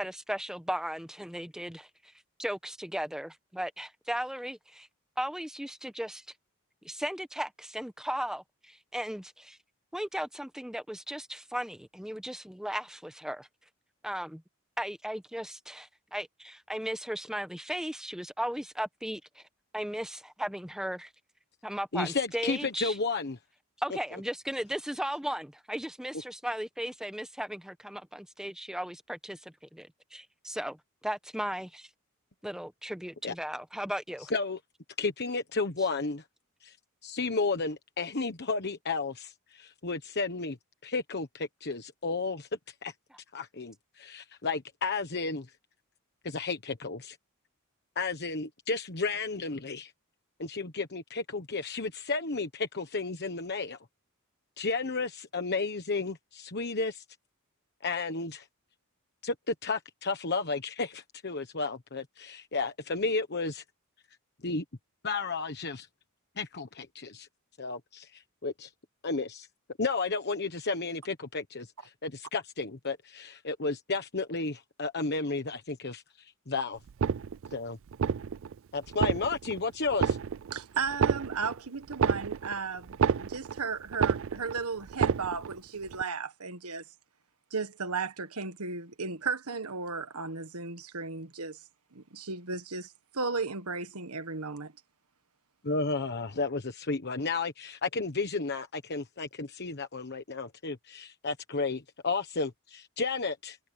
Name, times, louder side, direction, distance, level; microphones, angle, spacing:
voice 1, 0.0-2.1 2.4-4.9 5.2-6.2 6.8-9.6 9.9-13.5 14.0-14.4 14.8-19.5 19.7-21.1 21.6-23.0 23.8-30.8 31.0-31.9 32.4-34.3, equal, 5° right, 1.0 m, -36 dB
voice 2, 21.9-23.4 33.2-33.3 34.3-34.6 35.0-36.2 36.6-36.8 37.0-40.6 40.8-42.5 42.8-42.9 43.3-45.5 46.2-47.2 48.0-49.9 50.4-53.8 54.6-57.0 57.8-58.5 59.2-63.6 64.4-64.6 65.0-65.9 66.4-67.3 67.6-68.7 69.0-69.5 69.8-76.8 77.5-77.8 78.7-80.2 95.6-103.6, left 3 dB, 50° left, 1.3 m, -32 dB
sound 1, 76.9-77.6 77.9-78.5 78.9-79.6 79.9-80.6 80.9-83.6 83.9-84.6 84.9-85.6 85.9-86.0, right 7 dB, 60° right, 0.4 m, -29 dB
voice 3, 80.5-86.8 87.5-91.6 91.9-94.7, right 4 dB, 90° right, 1.6 m, -35 dB
head